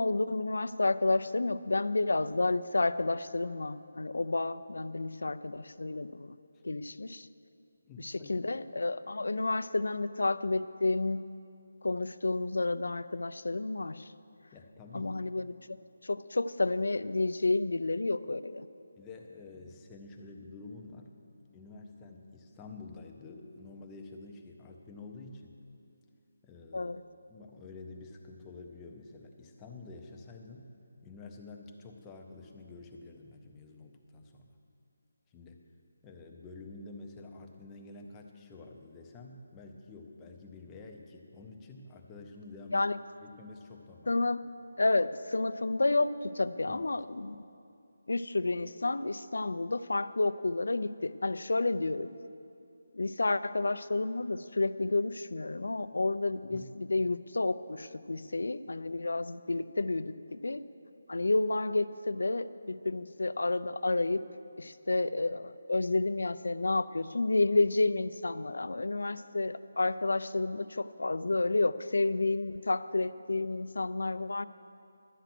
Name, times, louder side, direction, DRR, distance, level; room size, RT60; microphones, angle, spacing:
voice 1, 0.0-6.3 6.6-7.3 8.0-11.2 11.8-14.1 14.9-15.8 16.0-18.7 26.7-27.0 42.7-43.0 44.1-44.4 44.8-47.4 48.1-52.1 52.9-60.6 61.1-64.2 64.6-74.4, left 2 dB, 90° left, 14 dB, 0.4 m, -30 dB
voice 2, 7.8-8.4 14.5-15.1 19.0-21.1 21.5-25.6 26.4-26.9 27.3-30.7 31.0-34.5 35.3-35.6 36.0-42.9 43.2-44.2 46.7-46.8 56.5-56.7, left 3 dB, 10° left, 1 dB, 0.5 m, -48 dB
12.0 x 9.1 x 5.9 m, 2.6 s
hypercardioid pair, 180°, 0 cm